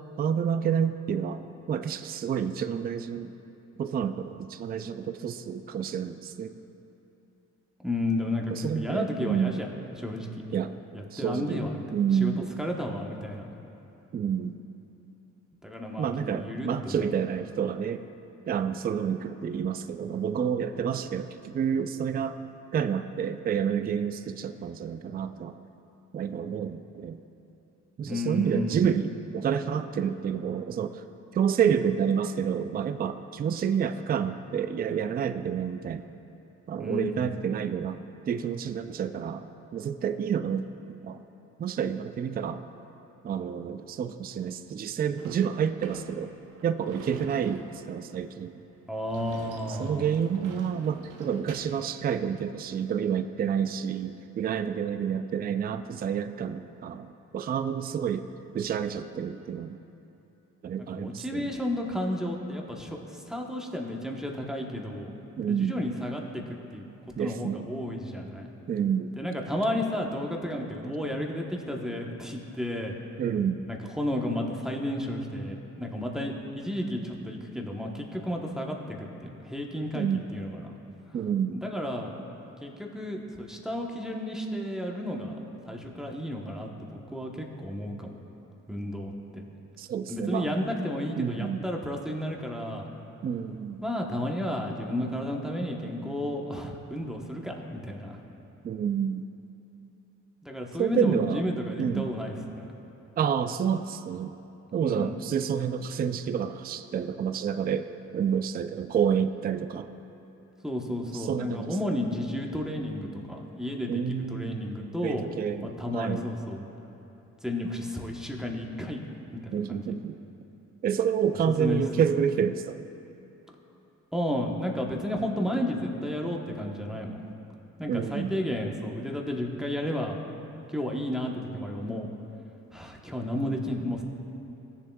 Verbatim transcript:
ハードル上げないっていうのは、まあ確かすごい一番大事なことなのか、一番大事なこと一つかもしれないですね。うん、でもなんかそう嫌な時は嫌じゃん、正直。いや、やってらんねえわ、仕事疲れたわ、みたいな。うん。だからまあ、まあなんか、マッチョみたいな人はね、あのそれでも行くって言いますけど、まあ、僕もやってましたけど、結局それががになって、やめる原因を作っちゃったんじゃないかなとは、まあ、今思うので、そういう意味ではジムにお金払ってるっていうのも、その強制力になりますけど、まあ、やっぱ気持ち的には負荷になって、ややらないといけないみたいな、あの俺行かないといけないよなっていう気持ちになっちゃうから、絶対いいのかな、まあ、もしか言われてみたら、あのそうかもしれないです。実際、ジム入ってますけど、やっぱ行けてないですから、最近。あその原因は、まあ、昔はしっかりと行けたし、今行ってないし、行かないといけないけどやってないなって罪悪感が、ハードルすごい打ち上げちゃってるっていうのはあれ、あれモチベーションと感情ってやっぱスタートしてはめちゃめちゃ高いけど、うん、徐々に下がっていくっていうことの方が多いじゃない。うん、でなんかたまにさ動画とか見て「おおやる気出てきたぜ」って言って、うん、なんか炎がまた再燃焼してなんかまた一時期ちょっと行くけど、まあ、結局また下がっていくっていう平均回帰っていうのかな、うん、だから結局そう下を基準にしてやるのが最初からいいのかなって僕は結構思うかも。運動ってそうですね、別にやんなくてもいいけど、まあ、やったらプラスになるから、うん、まあたまには自分の体のために健康運動するかみたいな。うん、だからそういう意味でもジムとかで行ったことないですね。うん、ああ、そうなんですね。でもじゃあ、普通にその辺の河川敷とか走ったりとか、街中で運動したりとか、公園行ったりとか。そうそうそう。なんか主に自重トレーニングとか、家でできるトレーニングと、うんまあ、たまにそうそう、全力疾走いっしゅうかんにいっかいみたいな感じ。え、それを完全に継続できてるんですか？ああ、なんか別に本当毎日絶対やろうって感じじゃないもん。なんか最低限そう腕立てじゅっかいやれば今日はいいなって時もあればもう、はあ、今日は何もできんもう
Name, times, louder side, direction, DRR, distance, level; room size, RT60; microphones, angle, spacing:
voice 1, 0.2-1.4 1.7-3.3 3.8-6.6 8.5-9.6 10.5-10.8 11.1-12.5 14.1-14.6 16.0-18.0 18.5-22.4 22.7-25.6 26.1-27.2 28.0-31.0 31.3-36.1 36.7-40.7 41.0-41.2 41.6-42.6 43.2-46.4 46.6-48.6 49.7-58.2 58.5-59.8 60.6-61.6 65.4-65.8 67.2-67.6 68.7-69.1 73.2-73.6 79.9-80.3 81.1-81.6 89.8-90.5 91.2-91.6 93.2-93.8 98.6-99.3 100.8-101.4 101.8-102.1 103.2-104.3 104.7-107.9 108.1-109.9 111.1-111.8 113.9-114.6 115.0-115.7 115.9-116.3 119.5-120.2 120.8-122.8 127.9-128.3, right 8 dB, 30° right, 10 dB, 0.4 m, -29 dB
voice 2, 7.8-9.7 10.0-10.3 10.9-11.8 12.2-13.4 15.6-17.1 28.1-28.8 36.8-37.3 48.9-50.1 60.9-65.1 65.5-66.4 66.7-66.8 67.2-68.5 69.2-72.9 73.7-80.8 81.5-82.1 82.6-85.4 85.7-88.1 88.7-89.4 90.1-92.9 93.8-98.2 100.4-102.7 104.8-105.1 110.6-115.3 115.6-116.7 117.4-119.0 119.3-119.9 121.4-121.8 124.1-127.2 127.8-130.2 130.7-132.1 132.7-134.0, left 1 dB, ahead, 0 dB, 1.1 m, -32 dB
Sliding door / Slam, 45.2-51.8, right 4 dB, 90° right, 0.9 m, -46 dB
16.0 x 7.1 x 2.3 m, 2.9 s
cardioid pair, 90°, 30 cm